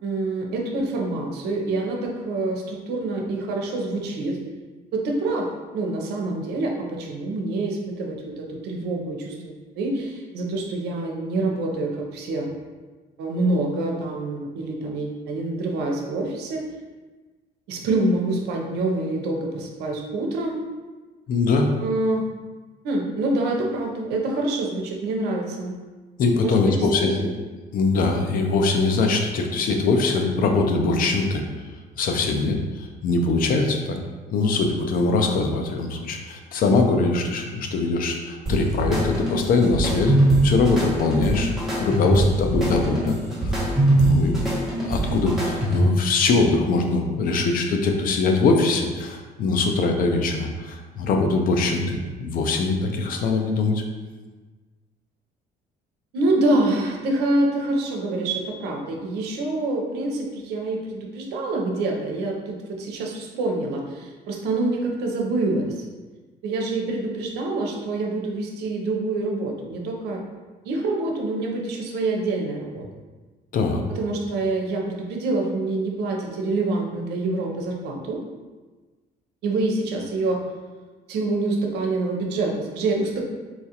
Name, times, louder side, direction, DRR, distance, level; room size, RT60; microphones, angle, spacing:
voice 1, 0.0-4.4 4.9-12.5 13.2-16.7 17.7-20.6 21.8-22.2 22.8-25.7 26.4-27.3 56.1-65.7 66.4-70.2 70.6-72.9 73.9-78.2 79.4-80.4 81.1-83.2, right 2 dB, 80° right, 1 dB, 0.6 m, -26 dB
voice 2, 21.3-21.7 26.2-27.3 27.7-31.4 32.0-34.0 34.3-40.2 40.4-43.2 43.4-43.6 43.8-44.4 44.8-53.8 73.5-73.8, left 3 dB, 55° left, 4 dB, 0.5 m, -22 dB
sound 1, 38.5-46.1, right 1 dB, ahead, 1.0 m, -22 dB
4.2 x 2.4 x 2.8 m, 1.3 s
cardioid pair, 110°, 17 cm